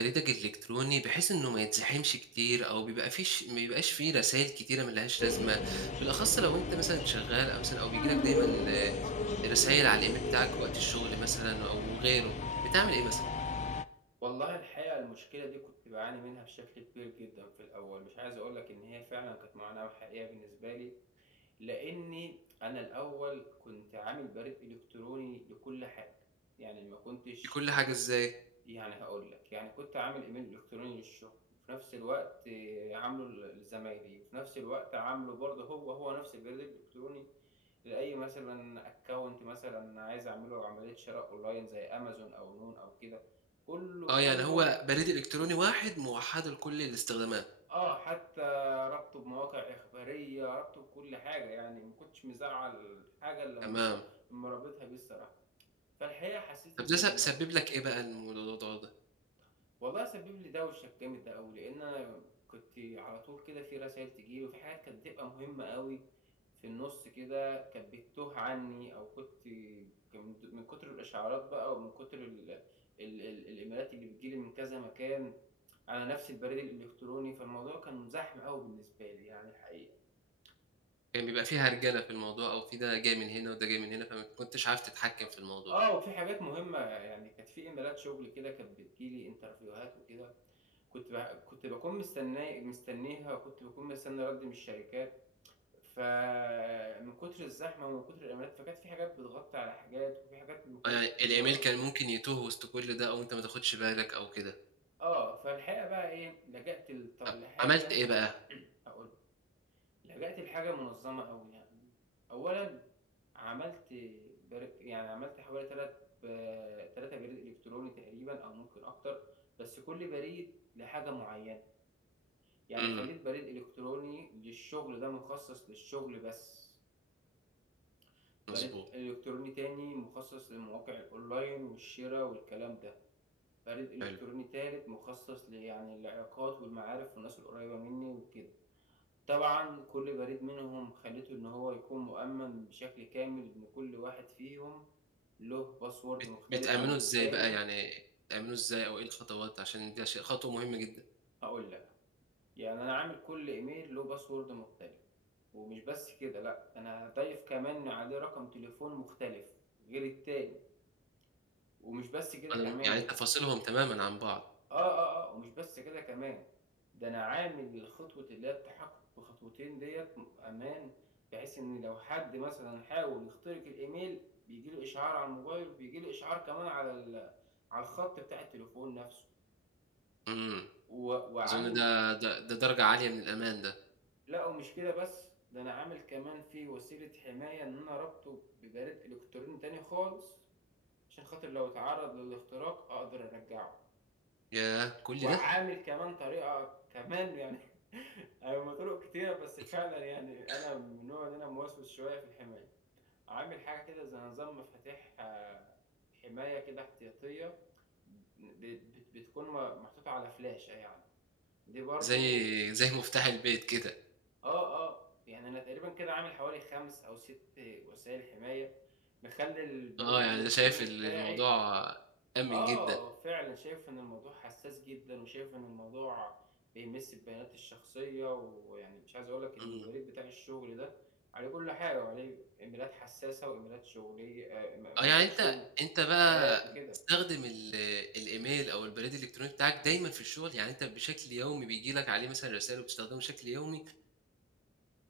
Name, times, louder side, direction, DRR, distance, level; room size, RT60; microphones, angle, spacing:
voice 1, 0.0-8.9 9.4-12.3 12.7-13.2 27.4-28.3 44.1-47.4 53.6-54.0 56.8-58.8 81.1-85.7 100.8-104.5 107.6-108.4 122.8-123.1 128.5-128.8 134.0-134.2 146.5-148.0 148.3-150.9 162.5-164.4 180.3-180.7 181.4-183.7 194.5-195.4 200.5-200.6 212.0-213.9 220.0-221.9 222.3-223.0 229.6-229.9 235.0-236.6 237.1-243.9, right 5 dB, 80° right, 9 dB, 1.0 m, -33 dB
sound 1, 5.2-13.8, left 3 dB, 40° left, 0.6 m, -35 dB
voice 2, 14.2-20.9 21.6-26.1 26.6-28.0 28.7-31.3 31.7-37.3 37.8-43.2 43.7-44.7 47.7-53.8 54.3-55.3 56.0-57.4 59.8-66.0 66.6-72.6 73.0-75.3 75.9-79.9 85.2-85.3 85.7-90.3 90.9-95.1 95.4-95.5 96.0-101.6 105.0-107.9 108.5-109.1 110.0-112.0 112.3-112.8 113.3-115.9 116.2-119.2 119.6-120.5 120.8-121.6 122.7-126.7 128.5-132.9 133.7-138.5 139.3-144.8 145.4-147.6 151.4-151.8 152.6-155.0 155.5-159.5 159.8-160.6 161.8-163.1 164.7-166.4 166.9-168.9 169.2-170.9 171.3-174.2 174.5-177.3 177.7-179.2 180.9-181.8 184.3-190.3 191.1-193.7 195.2-197.7 197.9-202.7 203.3-205.7 206.2-207.6 208.1-211.0 211.7-212.5 214.4-215.0 215.3-218.7 219.2-221.4 222.5-226.3 226.7-230.9 231.3-235.6 236.2-237.0, right 2 dB, 40° right, 5 dB, 2.0 m, -42 dB
24.5 x 9.2 x 4.2 m, 0.62 s
head